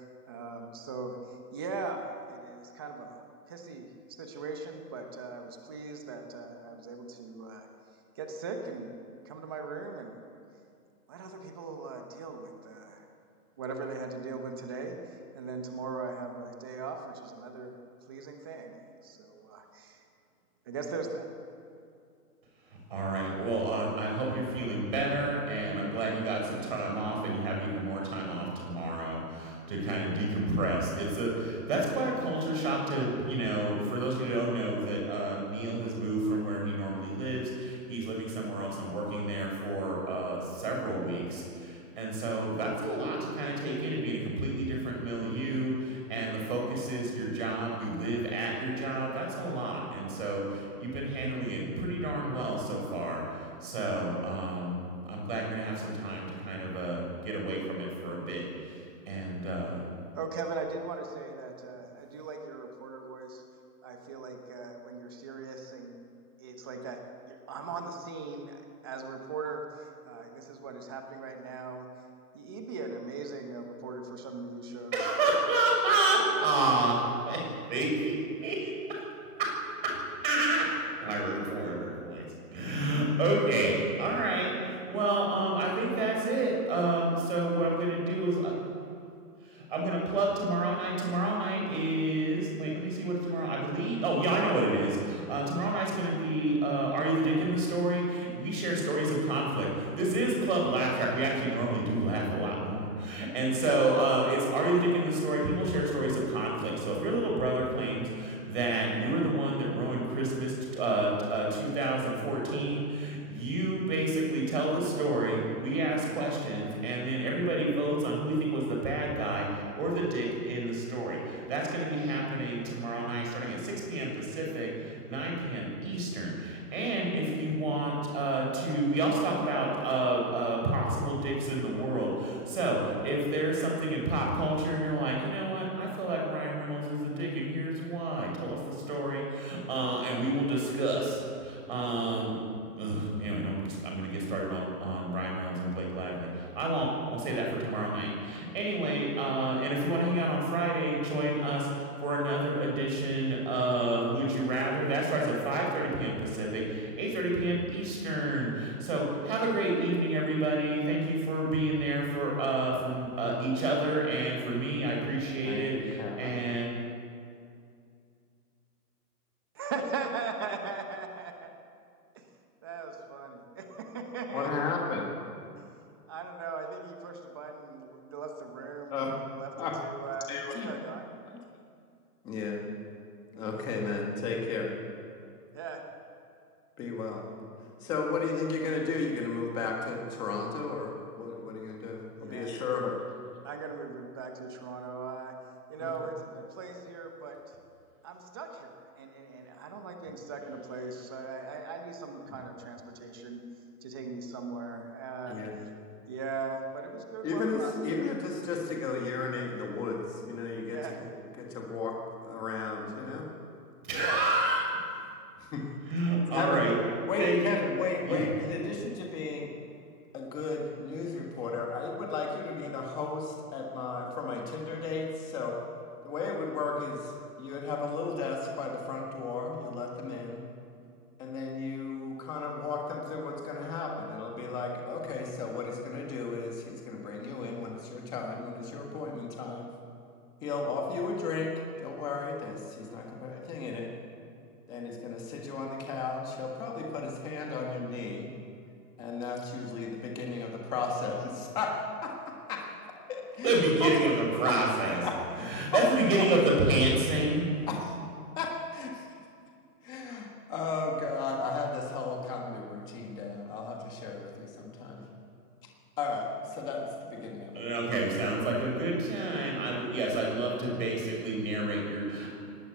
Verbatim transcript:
Um, so yeah, it is kind of a pissy situation, but uh, I was pleased that uh, I was able to uh, get sick and come to my room and let other people uh, deal with uh, whatever they had to deal with today. And then tomorrow I have a day off, which is another pleasing thing. So uh, I guess there's that. All right, well, um, I hope you're feeling better, and I'm glad you got some time off, and you have even more time off tomorrow to kind of decompress. It's a that's quite a culture shock to, you know, for those who don't know, that uh, Neil has moved from where he normally lives. He's living somewhere else and working there for uh, several weeks. And so that's a lot to kind of take in and be in a completely different milieu, and the focus is your job, you live at your job, that's a lot. And so you've been handling it pretty darn well so far. So um, I'm glad you're gonna have some time to kind of uh, get away from it for a bit. And uh, oh, Kevin, I did want to say that uh, I do like your reporter voice. I feel like uh, when you're serious and it's like that, I'm on the scene as a reporter. Uh, this is what is happening right now. You'd be an amazing uh, reporter for some of these shows. Aw, baby. My reporter voice. Okay, all right. Well, um, I think that's it. Um, so what I'm gonna do is uh, I'm gonna plug tomorrow night. Tomorrow night is wait, let me see what tomorrow. I believe. Oh yeah, I know what it is. Uh, tomorrow night's gonna be uh, Are You the Dick in the Story? We share stories of conflict. This is Club Laugh Track. We actually normally do laugh a lot more. And so uh, it's Are You the Dick in the Story? People share stories of conflict. So if your little brother claims that you were the one that ruined Christmas uh, uh, two thousand fourteen, you basically tell the story, we ask questions, and then everybody votes on who you think was the bad guy or the dick in the story. That's going to be happening tomorrow night starting at six p.m. Pacific, nine p.m. Eastern. And if you want uh, to, we also talk about uh, uh, possible dicks in the world. So if there's something in pop culture and you're like, you know what, I feel like Ryan Reynolds is a dick and here's why, tell us the story, uh, and we will discuss. Um, ugh, anyway, I'm, just, I'm going to get started on, on Ryan Reynolds and Blake Lively. I won't, I'll say that for tomorrow night. Anyway, uh, and if you want to hang out on Friday, join us for another edition of Would You Rather. That starts at five thirty p.m. Pacific, eight thirty p.m. Eastern. So have a great evening, everybody. Thank you for being there for, uh, for uh, each other and for me. I appreciate it. And that was funny. What happened? I don't know. I think he pushed a button, left the room, oh. left it to uh, Yeah. Okay, man. Take care. Yeah. Be well. So, what do you think you're gonna do? You're gonna move back to Toronto, or what? What are you gonna do? Or be a server? I'm gonna move back to Toronto. Uh, you know, it's a good place here, but I'm stuck here, and, and, and I don't like being stuck in a place. So I, I, I need some kind of transportation to take me somewhere. Uh, yeah. Yeah, but it was good. Even even if it's just to go urinate in the woods, you know, you get yeah. to get to walk around, you know. All right. Wait, Kevin, wait, wait. In addition to being a good news reporter, I would like you to be the host at my for my Tinder dates. So the way it would work is you would have a little desk by the front door. You let them in, and then you kind of walk them through what's going to happen. It'll be like, okay, so what he's going to do is he's going to bring you in when it's your time, when it's your appointment time. He'll offer you a drink. Don't worry, this he's not going to put anything in it. Then he's going to sit you on the couch. He'll probably put his hand on your knee, and that's usually the beginning of the process. The beginning of the process. That's the beginning of the pantsing. Oh God, I have this whole comedy routine down. I'll have to share it with you sometime. Alright, so that's the beginning of it. Okay, sounds like a good time. I, yes, I'd love to basically narrate your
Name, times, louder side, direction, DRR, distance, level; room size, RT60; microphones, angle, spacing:
voice 1, 0.0-7.7 8.1-8.9 9.2-10.1 11.1-13.1 13.6-17.7 18.1-18.7 19.0-20.1 20.7-21.3 60.1-63.4 63.8-66.0 66.4-67.0 67.3-71.9 72.3-74.9 169.5-171.5 172.1-172.3 172.6-174.6 175.6-175.7 176.1-179.5 179.8-181.0 185.5-185.8 192.2-192.8 193.4-195.4 195.7-197.5 198.0-203.4 203.8-205.4 206.1-207.7 210.6-211.0 214.0-214.2, right 4 dB, 15° right, 5 dB, 1.0 m, -39 dB
voice 2, 22.9-59.9 74.9-77.0 77.3-78.7 79.4-79.5 79.8-80.0 80.2-80.7 81.0-88.5 89.4-142.4 142.8-166.7 213.8-214.7 215.9-216.8 217.2-217.5 218.0-218.3 253.4-255.1 255.4-257.5 267.5-272.3, right 2 dB, 35° right, 0 dB, 7.0 m, -30 dB
voice 3, 165.4-166.4 174.3-175.1 178.9-179.1 179.6-179.8 180.3-180.8 182.2-182.6 183.3-184.7 186.8-187.2 187.8-193.0 195.8-195.9 202.3-202.4 205.3-205.5 207.2-210.8 211.4-213.3 215.4-215.7 216.3-216.6 217.1-219.5 220.1-225.6 226.0-230.5 231.2-239.7 240.4-243.9 244.7-248.3 249.0-251.7 252.0-252.1 252.5-252.6 253.1-253.9 254.4-254.6 255.0-255.8 256.1-256.3 257.7-258.0 258.4-259.1 259.8-265.0 266.0-267.6 270.6-270.7, left 4 dB, 10° left, 1 dB, 1.5 m, -34 dB
23.0 x 19.0 x 8.3 m, 2.4 s
hypercardioid pair, 170°, 47 cm